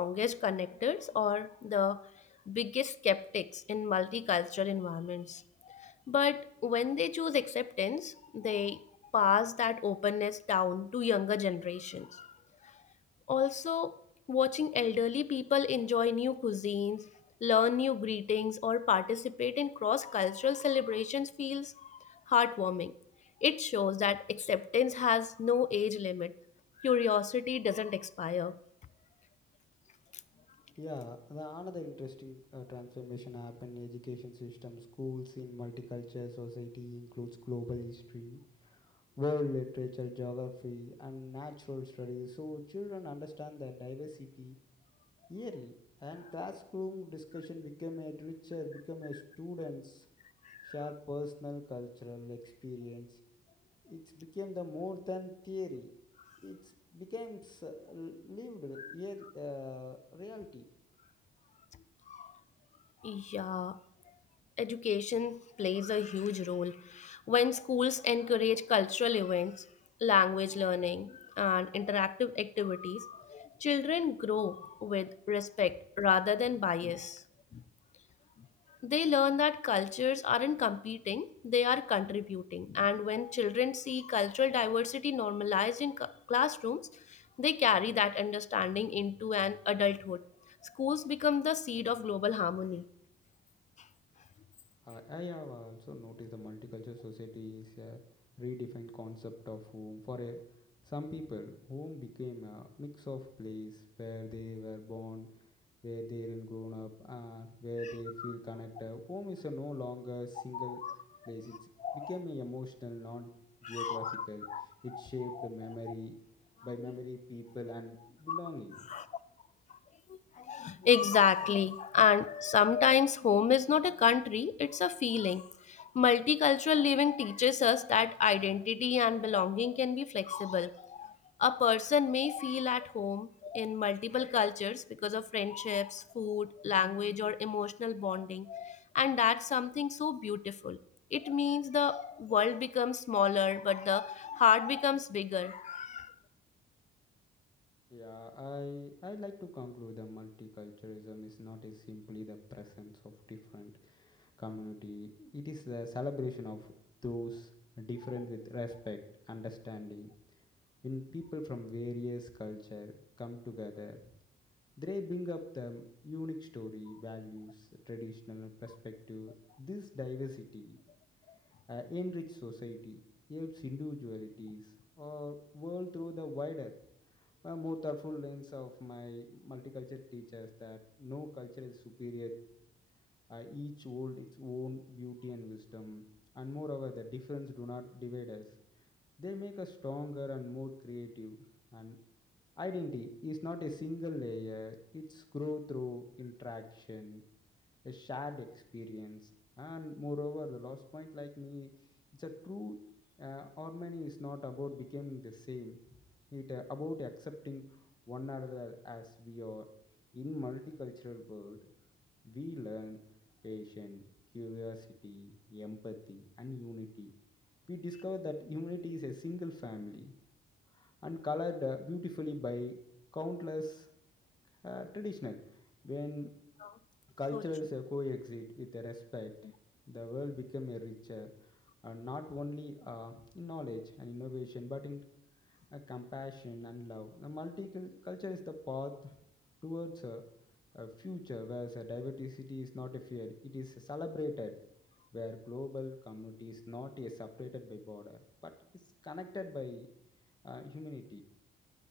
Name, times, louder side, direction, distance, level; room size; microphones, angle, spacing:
voice 1, 0.0-2.0 2.5-8.8 9.1-12.3 12.6-12.7 13.3-13.9 14.3-17.1 17.4-22.9 23.4-26.3 26.8-28.6 50.4-50.7 58.8-58.9 62.1-62.4 63.0-63.8 64.6-69.6 70.0-77.2 77.5-77.6 78.8-90.2 90.6-92.8 107.8-107.9 108.2-108.3 110.5-111.0 111.8-112.1 113.6-114.7 114.9-115.0 115.3-115.5 118.3-118.4 118.9-119.1 120.1-140.8 141.1-146.1 226.6-226.8 227.3-227.4, left 8 dB, 35° left, 0.4 m, -30 dB
voice 2, 30.8-38.4 38.7-38.8 39.2-44.5 45.3-45.7 46.0-50.0 50.6-53.2 53.8-55.9 56.4-60.6 94.8-98.0 98.4-100.4 100.8-105.3 105.8-110.8 111.3-111.6 111.9-113.3 113.6-114.4 114.8-116.1 116.6-118.7 147.9-156.7 157.0-157.5 157.8-159.0 159.3-160.1 160.8-164.1 164.8-169.3 169.6-170.8 171.7-173.0 173.3-174.7 175.0-176.7 177.4-182.3 183.3-186.0 186.3-188.4 189.2-191.4 191.7-192.0 192.6-197.2 197.8-199.2 199.6-201.7 202.2-202.8 203.2-205.8 206.3-207.6 208.1-209.7 210.1-211.6 212.2-213.0 213.4-214.0 214.3-217.1 217.7-220.1 220.8-222.8 223.1-223.9 224.6-225.4 225.8-226.3 227.2-229.3 229.9-231.3 231.8-235.0 235.7-239.1 239.6-240.2 240.7-244.6 245.1-248.5 249.0-249.9 250.4-251.2, left 2 dB, 20° left, 1.3 m, -42 dB
11.5 x 9.3 x 3.1 m
cardioid pair, 90°, 20 cm